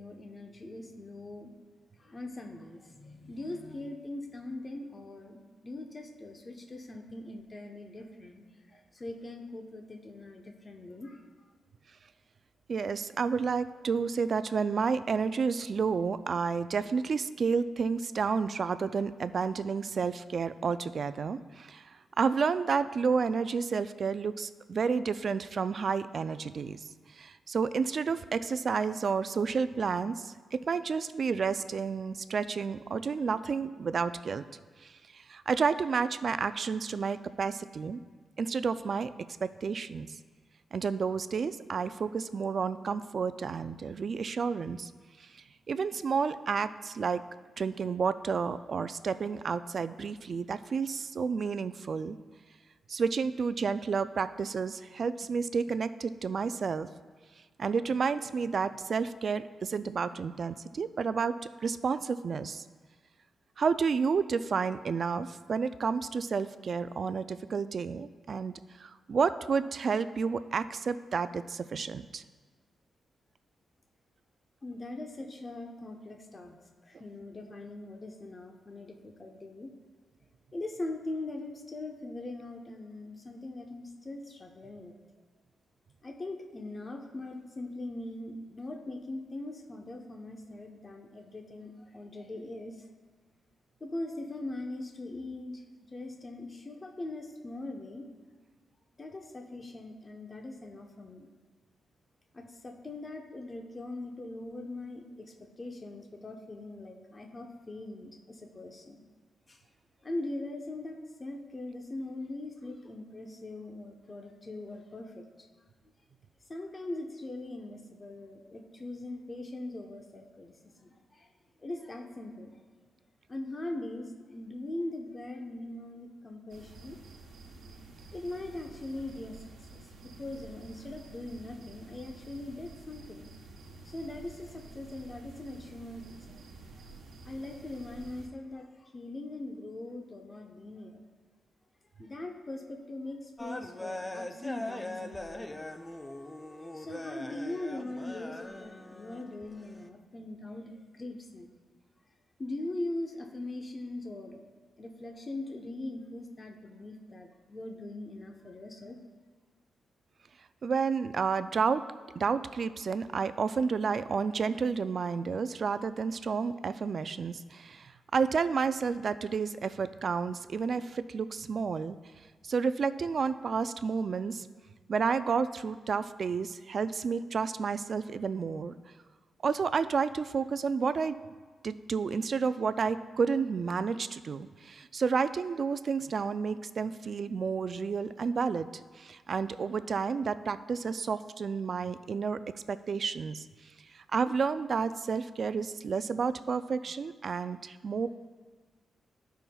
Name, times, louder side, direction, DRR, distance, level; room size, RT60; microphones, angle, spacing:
voice 1, 0.0-1.5 2.0-11.2 74.6-79.7 80.5-84.9 86.0-92.9 93.8-95.6 95.9-98.1 99.0-101.3 102.3-109.0 109.5-109.6 110.0-115.2 116.5-120.6 120.8-121.3 121.6-122.5 123.3-127.0 128.1-129.4 129.7-133.3 133.8-136.4 137.2-141.1 142.0-145.6 146.7-151.5 152.4-154.4 154.8-159.0, left 2 dB, 35° left, 3 dB, 0.9 m, -41 dB
voice 2, 12.7-26.8 27.1-34.4 34.8-38.0 38.4-39.1 39.4-40.1 40.7-44.9 45.2-47.2 47.6-52.2 52.9-56.9 57.6-62.6 63.6-72.2 160.6-161.9 162.2-172.0 172.4-174.5 174.9-178.7 179.4-181.2 181.6-188.7 189.0-192.4 192.7-193.5 193.9-198.1, right 5 dB, 55° right, 13 dB, 0.3 m, -31 dB
sound 1, 126.5-138.3, right 3 dB, 85° right, 0.9 m, -50 dB
sound 2, 143.4-149.9, left 1 dB, 15° left, 0.5 m, -41 dB
14.0 x 5.6 x 2.3 m, 1.5 s
cardioid pair, 75°, 0 cm